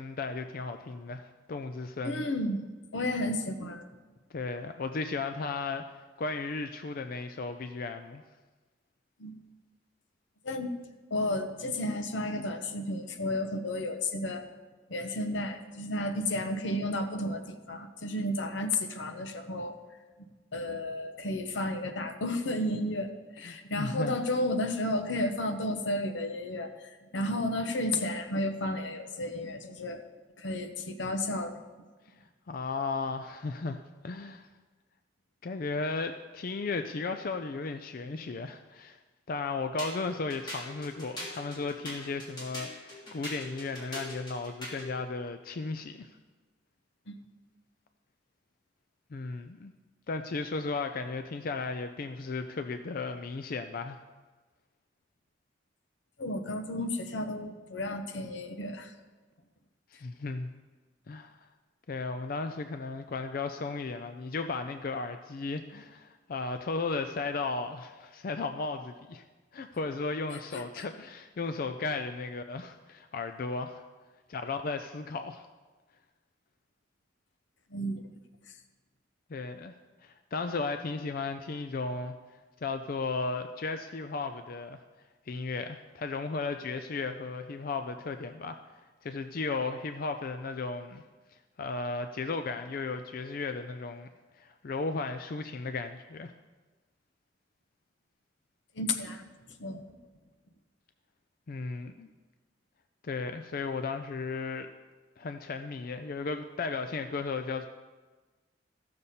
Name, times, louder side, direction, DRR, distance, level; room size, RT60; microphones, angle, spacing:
voice 1, 0.0-2.3 4.3-5.8 6.2-8.2 23.4-24.2 32.5-34.5 35.4-39.0 39.3-46.2 49.1-49.7 50.1-54.0 59.9-60.5 61.1-61.4 61.9-69.2 69.5-73.8 74.3-75.5 79.3-79.7 80.0-82.1 82.6-84.8 85.3-88.6 89.0-91.0 91.3-94.1 94.4-96.3 101.5-102.1 103.0-104.7 105.2-107.7, left 3 dB, 50° left, 8 dB, 0.4 m, -35 dB
voice 2, 2.0-2.6 2.9-3.8 9.2-9.4 10.4-10.7 11.1-14.4 14.9-19.7 20.5-30.0 30.4-31.5 47.1-47.2 56.2-58.9 70.3-70.8 77.7-78.0 98.8-99.2 99.6-99.8, left 1 dB, 85° left, 7 dB, 0.9 m, -32 dB
sound 1, 39.8-44.9, left 1 dB, 25° left, 3.0 m, -41 dB
14.5 x 6.7 x 4.2 m, 1.3 s
head